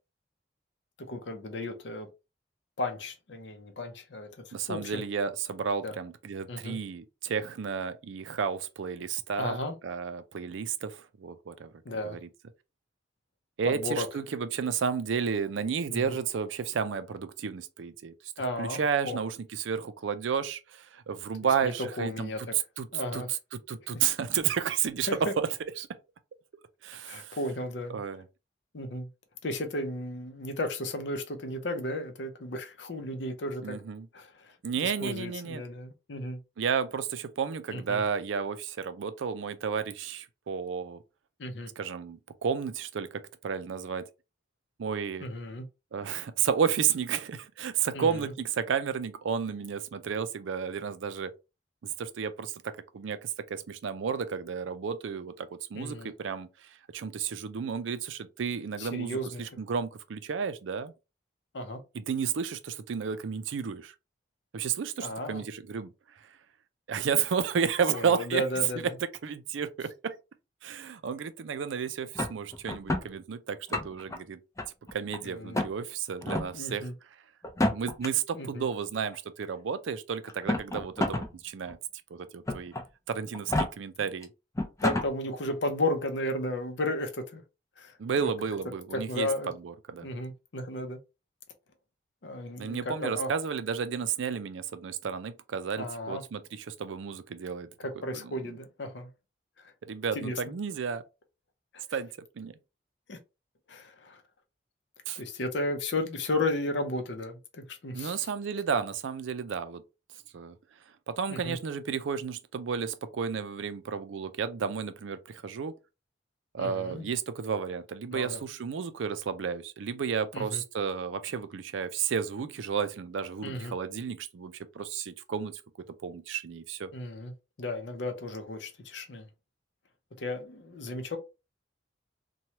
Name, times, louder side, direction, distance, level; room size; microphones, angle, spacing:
voice 1, 1.0-2.1 2.8-5.0 5.8-5.9 6.5-6.8 9.4-9.7 11.8-12.2 13.6-14.1 15.9-16.2 18.4-19.2 21.6-22.5 22.9-23.3 23.9-24.1 25.1-25.3 27.0-28.0 28.7-29.1 29.4-33.8 34.1-36.4 37.7-38.0 41.4-41.7 45.2-45.7 47.9-48.3 55.7-56.1 58.8-59.4 61.5-61.8 65.0-65.4 67.9-68.9 75.2-75.6 76.5-76.9 78.3-78.7 84.8-87.4 87.8-88.3 88.9-89.5 90.0-91.0 92.2-93.3 95.8-96.2 97.8-99.1 99.6-99.7 100.1-100.4 103.1-103.2 103.7-104.2 105.2-108.3 111.3-111.6 116.6-117.1 118.1-118.4 120.3-120.6 123.4-123.7 126.9-127.3 127.6-129.3 130.2-131.2, left 1 dB, 70° left, 0.6 m, -34 dB
voice 2, 4.5-11.7 12.0-12.3 13.6-22.3 22.8-22.9 23.1-23.2 23.5-25.1 25.4-25.5 25.8-25.9 26.8-27.4 27.9-28.2 33.6-34.1 34.6-35.6 36.6-41.0 41.8-44.1 44.8-45.3 45.9-51.3 51.8-60.9 61.9-63.9 64.5-65.9 66.2-66.3 66.9-68.4 69.2-70.2 70.6-74.4 74.9-76.9 77.7-81.8 82.1-82.7 83.1-84.3 88.0-90.1 92.6-97.7 98.1-98.5 99.8-101.0 101.9-102.1 102.4-102.5 105.1-105.2 107.9-109.8 110.3-110.6 111.1-115.7 116.5-125.6 126.0-126.9, right 6 dB, 85° right, 0.4 m, -32 dB
sound 1, 72.1-73.1 73.5-74.2 74.6-75.2 75.5-75.7 76.2-76.5 77.4-78.1 79.1-79.2 80.3-81.3 81.7-81.8 82.5-82.8 83.3-83.7 84.2-84.3 84.5-85.1, left 1 dB, 15° left, 0.4 m, -29 dB
3.0 x 2.2 x 2.8 m
head